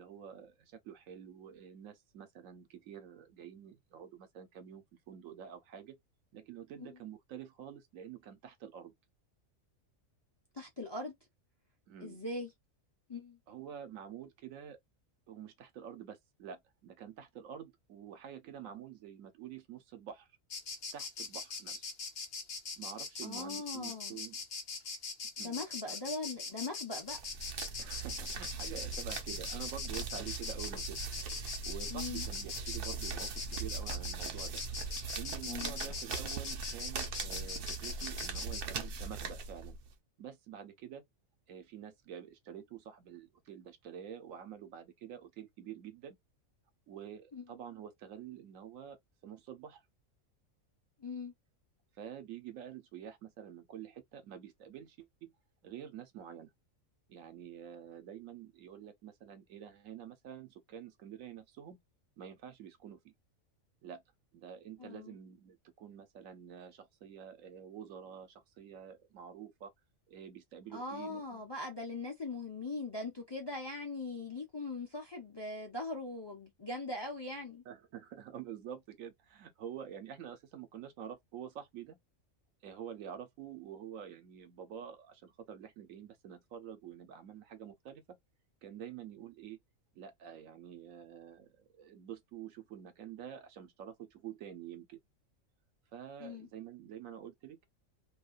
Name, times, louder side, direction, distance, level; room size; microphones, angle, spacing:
voice 1, 0.0-6.0 6.3-8.9 11.9-12.2 13.5-14.8 15.3-20.3 20.9-21.9 22.8-24.4 25.4-25.6 25.9-26.0 27.8-31.0 31.6-34.6 35.2-39.8 40.2-41.0 41.5-46.2 46.9-49.0 49.2-49.8 52.0-55.3 55.6-56.5 57.1-61.8 62.2-63.1 63.8-64.0 64.3-69.7 70.1-71.4 77.7-82.0 82.6-88.0 88.6-89.6 90.0-95.0 95.9-97.6, right 9 dB, 80° right, 1.1 m, -48 dB
voice 2, 10.5-11.2 12.0-12.5 13.1-13.4 23.2-24.2 25.4-27.2 31.9-32.3 35.5-35.7 47.3-47.6 51.0-51.3 64.8-65.2 70.7-77.6 96.2-96.5, left 3 dB, 30° left, 0.5 m, -41 dB
Insect, 20.5-38.6, left 4 dB, 50° left, 0.9 m, -41 dB
Papel quemandose, 27.1-39.9, right 5 dB, 60° right, 0.6 m, -41 dB
2.7 x 2.2 x 2.4 m
omnidirectional pair, 1.4 m